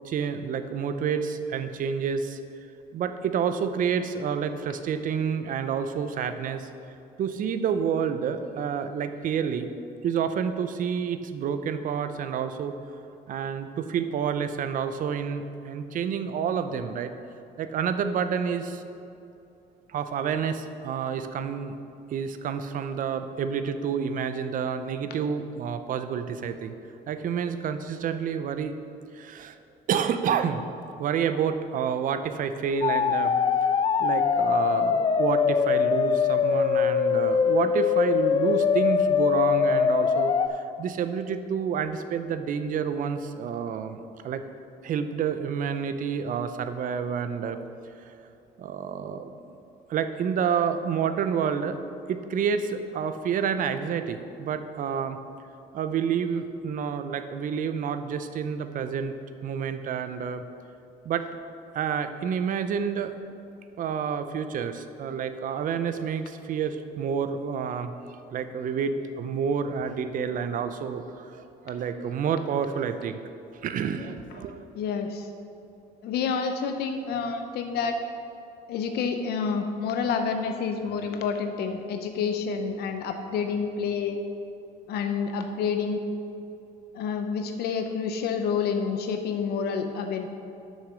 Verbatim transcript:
cha- like motivates and changes, but it also creates uh, like frustrating and also sadness. To see the world uh, like clearly is often to see its broken parts, and also and to feel powerless, and also in in changing all of them, right? Like another button is of awareness uh, is come is comes from the ability to imagine the negative uh, possibilities. I think like humans consistently worry worry about uh, what if I fail, and uh, like uh, what if I lose someone, and uh, what if I lose things go wrong, and also this ability to anticipate the danger once uh, like helped humanity uh, survive. And uh, uh, like in the modern world it creates uh, fear and anxiety, but uh, uh, we live no like we live not just in the present moment, and uh, but uh, in imagined uh, futures. Uh, like uh, awareness makes fears more um, like vivid, more uh, detailed, and also uh, like more powerful, I think. Yes. We also think uh, think that educate uh, moral awareness is more important in education and upgrading play and upgrading uh, which play a crucial role in shaping moral awareness.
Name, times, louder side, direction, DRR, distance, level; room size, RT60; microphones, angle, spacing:
voice 1, 0.0-2.4 2.9-6.7 7.2-9.7 10.0-12.7 13.3-17.1 17.6-18.8 19.9-21.8 22.1-26.7 27.1-28.7 29.1-29.6 29.9-30.7 31.0-33.3 33.6-44.4 44.8-47.6 48.1-48.2 48.6-49.5 49.9-51.8 52.1-55.2 55.7-59.1 59.4-60.4 61.0-61.3 61.7-63.1 63.8-67.9 68.3-73.2 73.6-74.7, right 7 dB, 55° right, 10 dB, 0.6 m, -29 dB
sound 1, 32.8-40.5, left 6 dB, 30° left, 0.3 m, -22 dB
voice 2, 74.8-75.3 76.0-78.0 78.7-84.2 84.9-86.0 86.9-90.3, left 6 dB, 75° left, 6 dB, 0.7 m, -28 dB
6.6 x 6.4 x 6.3 m, 2.6 s
cardioid pair, 110°, 17 cm